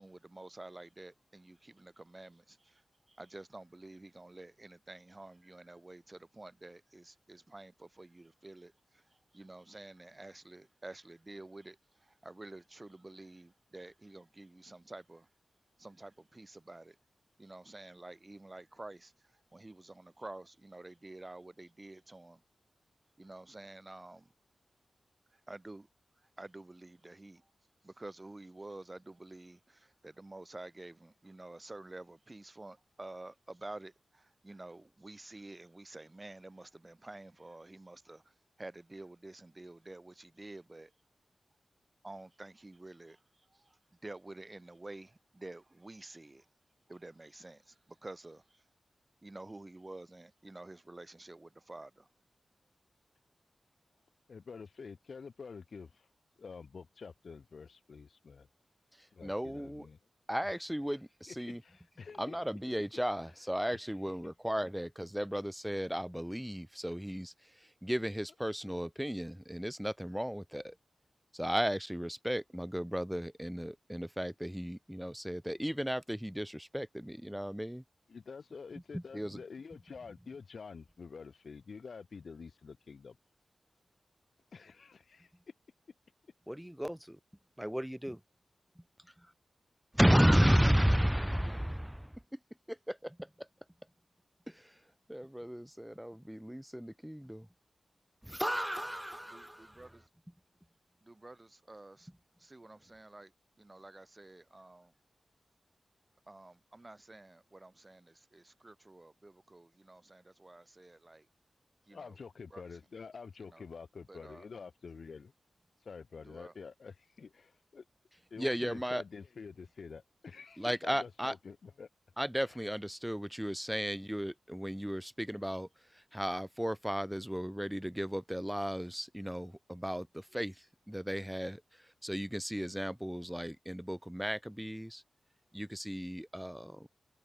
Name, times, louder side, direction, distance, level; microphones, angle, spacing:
voice 1, 0.0-15.3 15.8-17.0 17.4-22.4 23.2-24.3 25.3-25.9 26.2-27.5 27.8-40.9 42.0-46.5 46.9-48.7 49.2-52.1 99.3-100.1 101.0-102.1 102.4-103.3 103.6-104.9 106.3-111.3 111.9-112.2 112.5-112.8 113.4-113.7 114.1-114.5 116.2-116.5 123.5-123.6, right 2 dB, 30° right, 2.8 m, -50 dB
voice 2, 54.3-56.1 56.4-58.5 59.1-60.0 60.4-60.6 61.3-62.4 63.3-64.3 78.1-83.2 84.5-85.3 111.9-115.3 115.8-117.8 118.3-121.9 122.4-122.6, left 5 dB, 75° left, 2.1 m, -48 dB
voice 3, 59.2-59.9 60.3-61.6 62.2-67.3 67.8-70.7 71.3-77.8 78.9-79.4 86.5-87.2 87.6-88.2 89.9-92.1 92.9-93.2 95.1-97.5 98.2-99.6 118.4-119.0 120.6-121.3 122.2-125.7 126.1-130.1 130.3-130.5 130.9-131.6 132.0-135.0 135.5-136.9, equal, 5° right, 0.8 m, -34 dB
cardioid pair, 50°, 0 cm